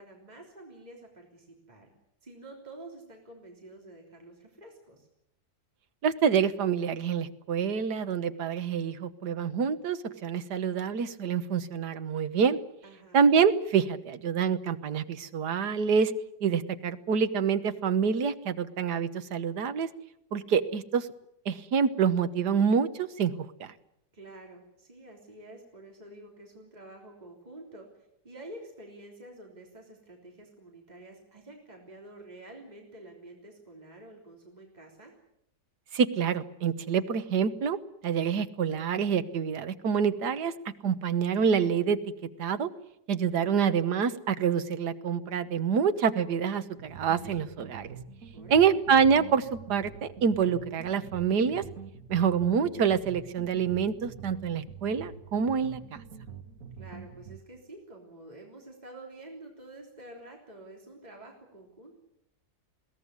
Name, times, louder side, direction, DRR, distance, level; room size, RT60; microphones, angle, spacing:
voice 1, 0.0-1.9 2.2-5.1 12.8-13.2 24.1-35.1 43.2-43.7 48.3-48.6 56.8-62.0, right 2 dB, 25° right, 0 dB, 3.7 m, -49 dB
voice 2, 6.0-12.6 13.1-16.1 16.4-19.9 20.3-21.1 21.5-23.7 35.9-37.8 38.0-40.5 40.8-42.0 42.4-42.7 43.1-48.0 48.5-51.6 52.1-55.8, right 6 dB, 80° right, 11 dB, 1.7 m, -26 dB
sound 1, 46.8-57.4, right 6 dB, 60° right, 2.0 m, -45 dB
21.5 x 17.5 x 9.6 m, 0.80 s
omnidirectional pair, 1.7 m